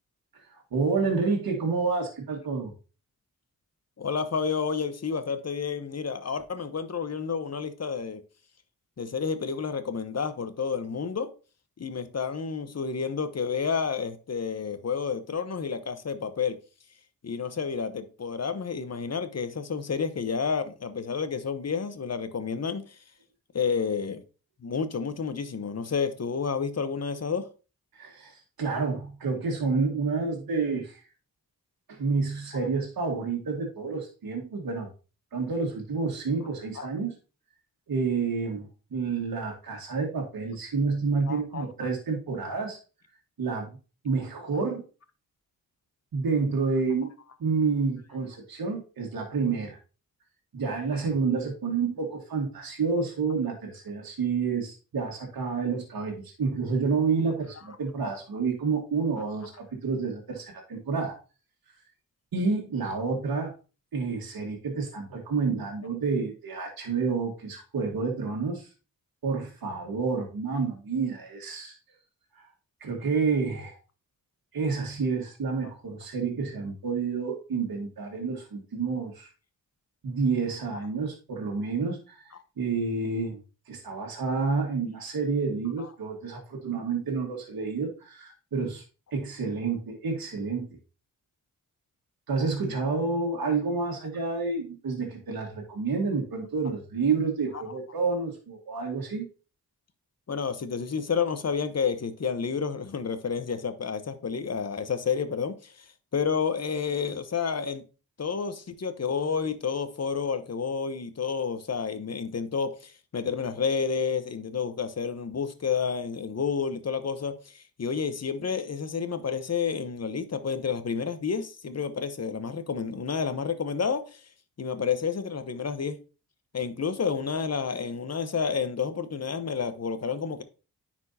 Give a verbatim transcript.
Hola Enrique, ¿cómo vas? ¿Qué tal todo? Hola Fabio, oye, sí, bastante bien. Mira, ahora me encuentro viendo una lista de, de series y películas recomendadas por todo el mundo y me están sugiriendo que vea este Juego de Tronos y La Casa de Papel. Y no sé, mira, te podrás imaginar que esas son series que ya, a pesar de que son viejas, me las recomiendan eh, mucho, mucho, muchísimo. No sé, ¿tú has visto alguna de esas dos? Claro, creo que son unas de mis series favoritas de todos los tiempos, bueno, pronto de los últimos cinco o seis años. Eh, La Casa de Papel, si no estoy mal, tiene como tres temporadas. La mejor dentro de mi concepción es la primera. Ya en la segunda se pone un poco fantasioso, la tercera sí es ya sacada de los cabellos. Incluso yo no vi la tercera temporada, solo vi como uno o dos capítulos de esa tercera temporada. Y la otra eh, serie que te están recomendando de, de H B O, que es Juego de Tronos, por favor, mamá mía, es, creo que esa sí es la mejor serie que se han podido inventar en los últimos diez años, por lo menos, eh, que está basada en una serie de libros. Yo desafortunadamente no los he leído, pero es excelente, excelente. ¿Tú has escuchado algo más allá de, pues, de que te las recomienden, de pronto de los libros de Juego de Tronos o, o algo así? Bueno, si te soy sincero, no sabía que existían libros en referencia a esa, a esas peli- a esa serie, perdón. Pero, eh, o sea, en todo sitio a que voy, todo foro al que voy, y todo, o sea, y me, intento meterme en las redes, intento buscar, hacer una búsqueda en, en Google y toda la cosa. Y oye, siempre esa serie me aparece en la lista, pues entre las primeras diez siempre me aparece de la más recomen- una de las más recomendadas, y me aparece esa entre las primeras diez. E incluso en una de las, en una de esas, en dos oportunidades me la colocaron como que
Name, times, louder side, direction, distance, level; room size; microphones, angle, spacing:
voice 1, 0.5-2.7 27.9-31.0 31.9-34.9 35.3-37.1 37.9-42.8 43.4-43.7 44.0-44.8 46.1-47.1 47.4-49.8 50.5-61.2 62.3-63.5 63.9-68.7 69.2-71.8 72.3-72.4 72.8-73.8 74.5-79.3 80.0-83.4 83.7-88.8 89.1-90.7 92.3-99.3, right 4 dB, 70° right, 1.7 m, -29 dB
voice 2, 4.0-8.2 9.0-11.3 11.8-16.6 17.2-23.0 23.5-24.2 24.6-27.5 36.8-36.9 41.3-41.7 44.5-44.6 92.6-92.8 100.3-105.7 106.1-107.8 108.2-124.2 124.6-126.0 126.5-130.4, left 6 dB, 45° left, 0.9 m, -30 dB
9.7 x 4.5 x 2.7 m
cardioid pair, 60°, 36 cm